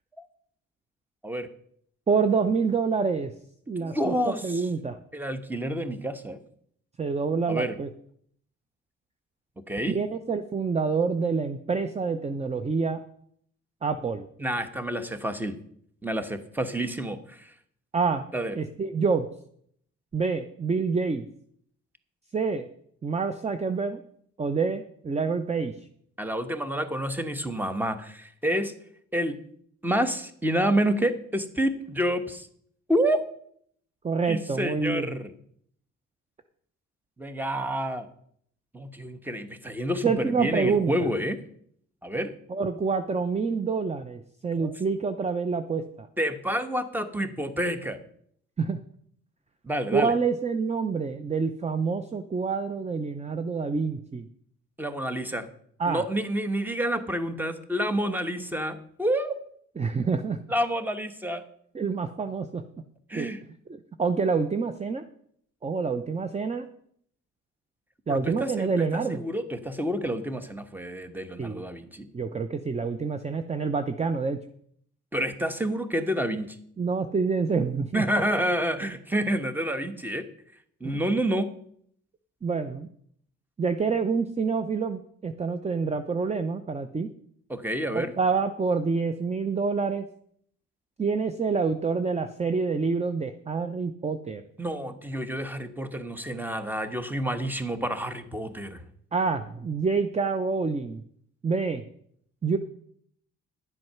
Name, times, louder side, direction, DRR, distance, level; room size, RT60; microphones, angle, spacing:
voice 1, 2.1-3.3 3.7-5.0 7.0-7.9 9.9-13.0 13.8-14.3 17.9-18.3 18.5-19.3 20.1-21.2 22.3-22.7 23.0-24.0 24.4-25.7 34.0-35.2 40.0-41.1 42.5-46.1 48.6-48.8 49.9-54.3 55.8-56.0 59.8-60.4 61.7-62.6 63.1-63.3 64.0-65.0 65.6-66.7 68.1-69.2 71.4-71.6 72.1-74.4 76.8-78.0 80.8-81.0 82.4-82.9 83.6-87.1 87.9-90.1 91.0-94.4 99.1-101.0 101.4-101.8 102.4-102.6, right 4 dB, 20° right, 10 dB, 0.7 m, -27 dB
voice 2, 3.8-4.4 5.1-6.4 7.5-7.8 9.7-10.0 14.4-15.5 16.0-17.5 18.3-18.6 26.2-28.7 29.1-29.4 29.8-32.5 32.9-33.2 34.3-35.3 37.2-38.1 38.7-41.4 42.0-42.3 44.6-44.7 46.2-48.0 49.6-50.1 54.8-55.5 55.9-59.4 60.5-61.4 63.1-63.4 68.1-72.1 75.1-76.6 77.9-80.3 80.8-81.5 87.5-88.1 94.6-98.9, right 1 dB, 5° right, 10 dB, 1.1 m, -28 dB
11.0 x 7.7 x 5.7 m, 0.65 s
cardioid pair, 90°, 30 cm